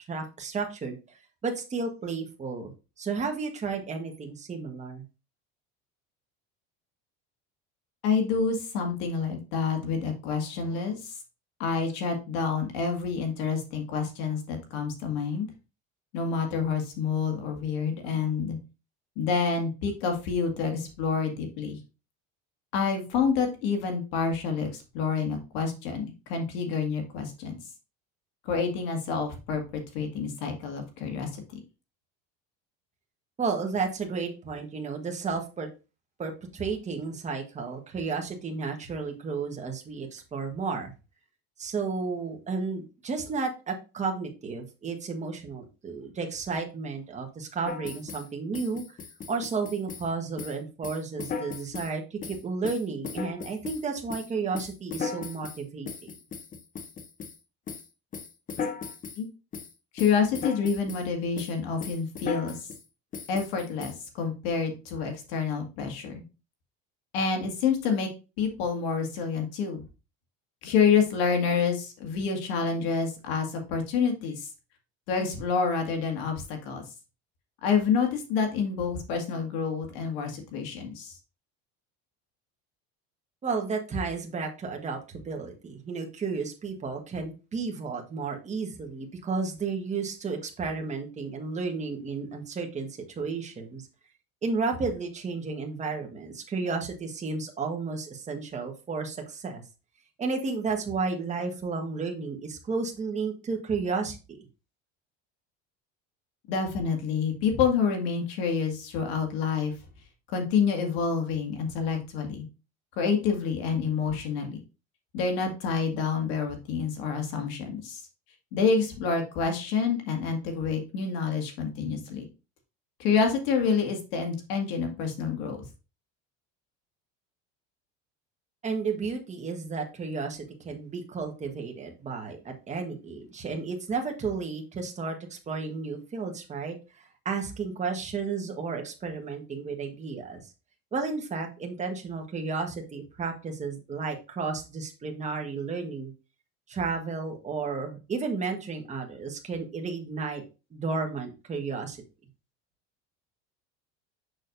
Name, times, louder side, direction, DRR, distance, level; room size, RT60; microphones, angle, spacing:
voice 1, 0.1-1.2 1.4-2.7 3.0-5.0 33.4-35.7 36.2-40.9 41.6-49.0 49.3-56.1 83.4-93.9 94.4-99.6 100.2-104.4 128.6-140.4 140.9-146.1 146.7-150.4 150.7-152.0, right 4 dB, 25° right, 2 dB, 1.5 m, -32 dB
voice 2, 8.0-11.2 11.6-15.5 16.1-18.6 19.2-21.8 22.7-27.6 28.5-31.6 59.2-59.3 59.9-62.7 63.3-66.2 67.1-68.1 68.4-69.8 70.6-74.5 75.1-76.8 77.6-81.1 106.5-109.7 110.3-112.4 113.0-114.6 115.1-118.0 118.5-122.2 123.0-125.6, left 5 dB, 90° left, 4 dB, 2.1 m, -28 dB
sound 1, 47.6-48.3 48.5-50.1 50.4-50.6 50.8-51.9 52.2-53.8 54.1-57.4 57.7-57.9 58.1-59.2 59.5-59.7 60.0-61.1 61.4-61.6 61.8-62.8 63.1-63.9, left 5 dB, 25° left, 0.7 m, -37 dB
6.4 x 6.2 x 2.6 m, 0.30 s
cardioid pair, 130°, 30 cm